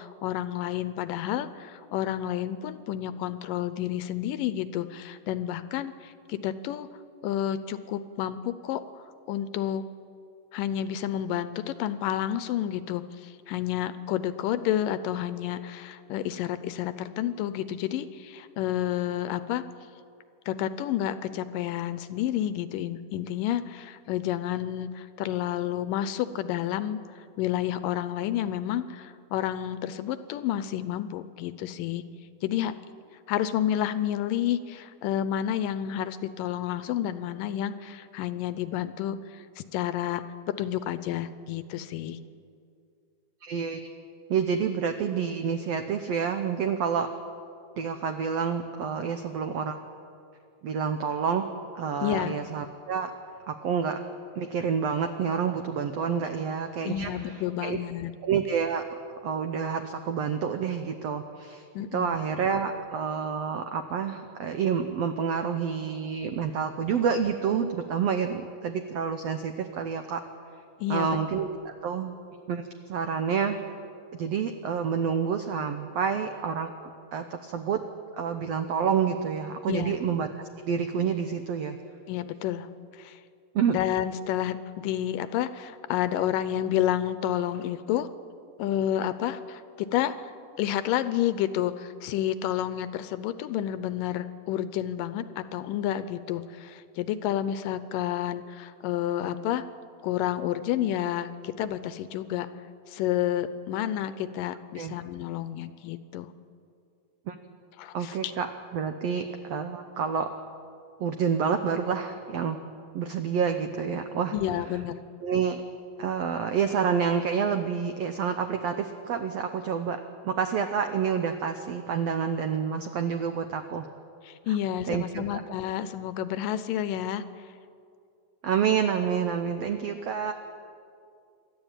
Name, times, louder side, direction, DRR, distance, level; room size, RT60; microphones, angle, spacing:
voice 1, 0.0-6.9 7.2-9.8 10.5-19.6 20.5-27.0 27.4-32.0 32.4-32.7 33.3-40.2 40.6-42.2 52.0-52.4 56.8-58.1 61.8-62.2 70.8-71.2 79.7-80.0 82.1-82.7 82.9-83.2 83.7-88.1 88.6-90.3 90.6-99.6 100.0-102.5 102.9-106.3 107.8-108.3 114.3-115.0 124.2-127.2, left 11 dB, 75° left, 13 dB, 2.2 m, -30 dB
voice 2, 43.4-43.9 44.3-47.1 47.8-49.7 50.6-51.4 51.7-53.1 53.5-54.0 54.3-57.8 58.2-58.8 59.2-61.6 61.9-70.2 70.9-72.2 72.5-72.6 72.9-73.6 74.2-76.7 77.1-77.8 78.2-81.8 83.5-83.8 104.8-104.9 107.3-107.4 107.9-108.5 108.7-110.3 111.0-112.6 112.9-114.3 115.2-115.6 116.0-123.9 124.5-124.6 124.9-125.4 128.4-130.3, right 7 dB, 85° right, 7 dB, 1.4 m, -28 dB
27.5 x 12.0 x 8.9 m, 2.4 s
omnidirectional pair, 4.1 m